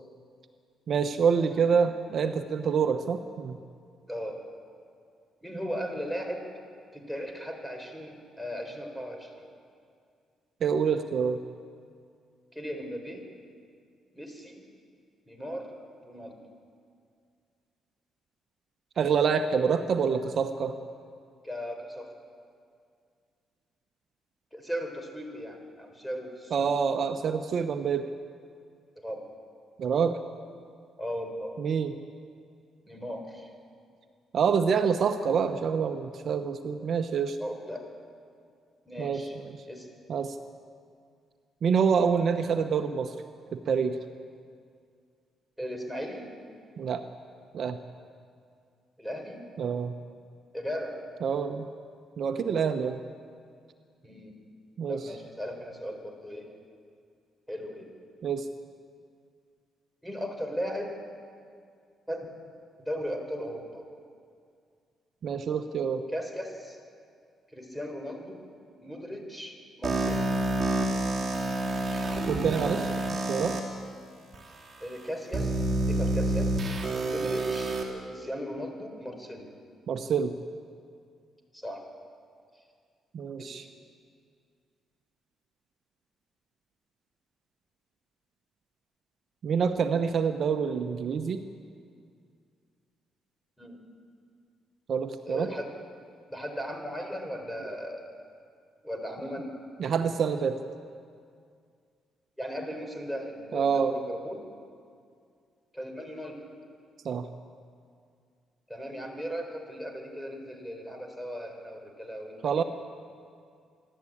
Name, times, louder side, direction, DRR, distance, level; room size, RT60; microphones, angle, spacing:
voice 1, 0.9-3.6 10.6-11.4 19.0-20.7 26.5-28.1 29.8-30.2 31.6-31.9 34.3-37.4 39.0-39.6 40.1-40.4 41.6-43.1 43.5-44.0 46.8-47.0 47.5-47.8 49.6-49.9 51.2-51.7 52.2-53.0 54.8-55.0 58.2-58.5 65.2-66.0 72.3-72.9 73.3-73.6 79.9-80.3 83.1-83.7 89.4-91.4 94.9-95.5 99.8-100.6 103.5-104.0 107.0-107.3 112.4-112.6, right 6 dB, 60° right, 8 dB, 0.9 m, -27 dB
voice 2, 4.1-4.4 5.4-6.4 6.9-9.4 12.5-13.2 14.2-14.6 15.3-15.7 16.0-16.4 21.4-22.1 24.5-26.7 29.0-29.3 31.0-31.5 32.9-33.5 37.4-37.8 38.9-39.4 39.7-39.9 45.6-46.3 49.0-49.4 50.5-51.0 54.0-54.3 54.9-56.5 57.5-57.9 60.0-60.9 62.1-62.3 62.8-63.8 66.1-66.8 67.5-68.4 68.8-70.2 74.8-75.5 75.9-76.7 77.1-77.8 78.1-79.5 81.5-81.9 83.4-83.6 93.6-93.8 95.3-95.7 96.3-98.1 98.8-99.5 102.4-104.4 105.7-106.4 108.7-112.6, equal, 5° left, 3 dB, 3.9 m, -37 dB
sound 1, 69.8-73.6 74.3-74.4 75.3-77.8, right 1 dB, 35° right, 3.7 m, -28 dB
25.5 x 12.0 x 8.6 m, 2.3 s
cardioid pair, 90°, 0 cm